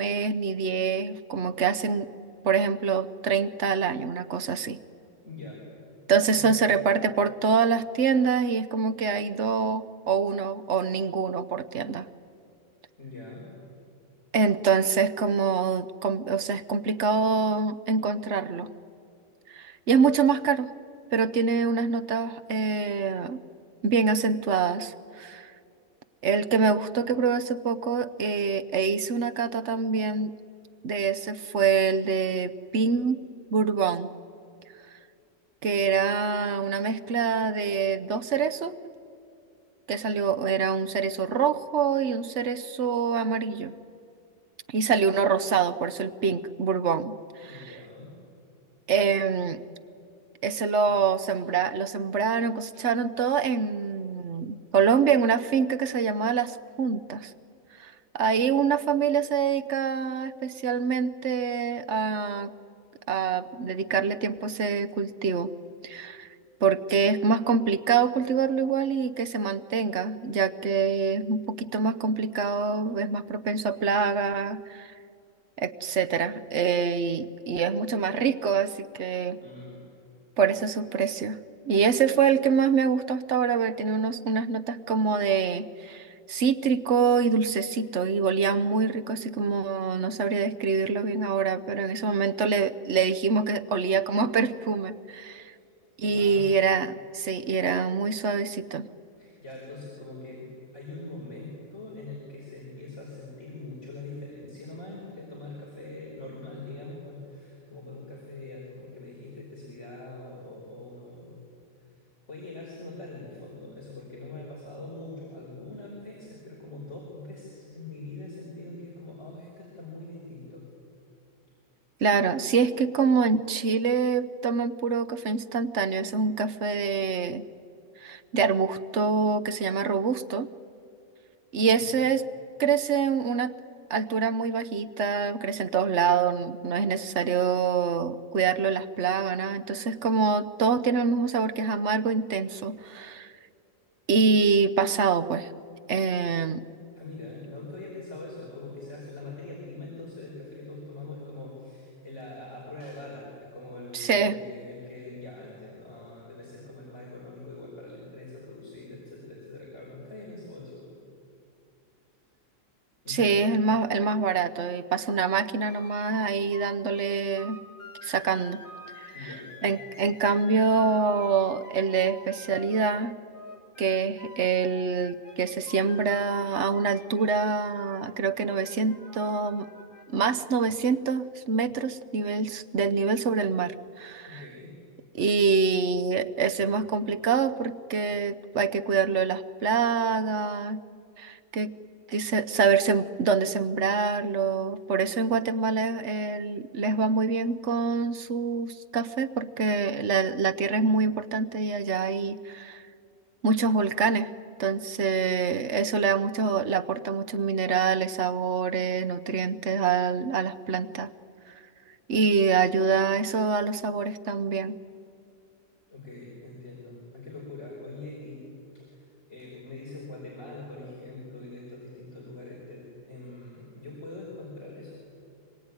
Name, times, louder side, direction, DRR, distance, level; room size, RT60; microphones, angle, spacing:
voice 1, 0.0-2.1 2.4-4.8 6.1-12.0 14.3-18.7 19.5-20.7 21.1-23.4 23.8-25.5 26.2-30.3 30.8-33.2 33.5-34.1 35.6-38.9 39.9-43.7 44.7-47.6 48.9-49.6 50.4-57.3 57.8-62.5 63.1-65.5 65.8-66.3 66.6-74.9 75.6-79.4 80.4-81.4 81.6-95.5 96.0-98.9 122.0-127.4 128.0-130.5 131.5-132.3 132.6-133.5 133.9-143.3 144.1-145.5 145.9-146.6 153.9-154.4 163.1-167.6 168.0-168.6 169.6-173.2 173.8-179.7 180.1-184.4 185.2-190.8 191.2-191.7 192.1-202.8 203.4-204.3 204.6-211.1 212.1-214.8, right 5 dB, 60° right, 10 dB, 1.1 m, -25 dB
voice 2, 5.2-5.6 6.3-6.8 13.0-13.4 47.5-48.1 79.4-79.7 95.5-95.6 96.0-96.5 99.2-100.4 100.7-111.4 112.3-120.7 131.8-131.9 146.9-160.9 163.0-163.3 169.1-169.5 184.3-184.7 215.9-218.4 218.9-224.9, left 2 dB, 60° left, -4 dB, 5.4 m, -42 dB
sound 1, 165.7-180.6, left 2 dB, 75° left, 2.9 m, -47 dB
25.5 x 22.5 x 9.7 m, 2.5 s
omnidirectional pair, 1.4 m